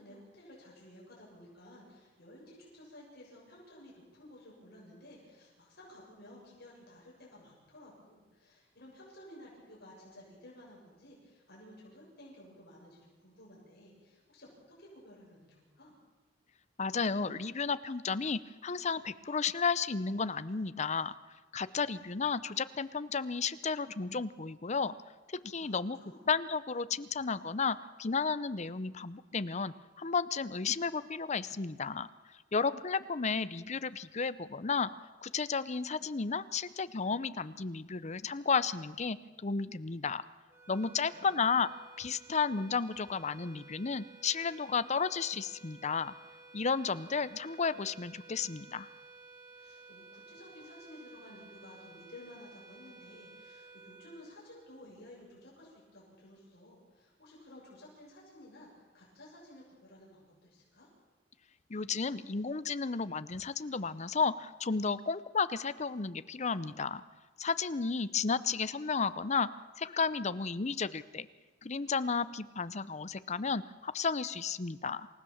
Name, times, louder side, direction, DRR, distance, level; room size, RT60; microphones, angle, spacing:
voice 1, 0.0-16.0 25.6-26.2 40.9-41.4 49.5-60.9, left 1 dB, 55° left, -4 dB, 7.2 m, -54 dB
voice 2, 16.8-21.1 21.5-24.9 25.3-26.0 26.3-32.1 32.5-34.9 35.2-40.2 40.7-41.7 42.0-46.1 46.5-48.9 61.7-67.0 67.4-69.5 69.8-71.3 71.6-75.1, left 5 dB, 35° left, 15 dB, 0.7 m, -33 dB
sound 1, 40.5-55.1, right 3 dB, 15° right, 2.3 m, -55 dB
28.0 x 16.0 x 7.2 m, 1.3 s
head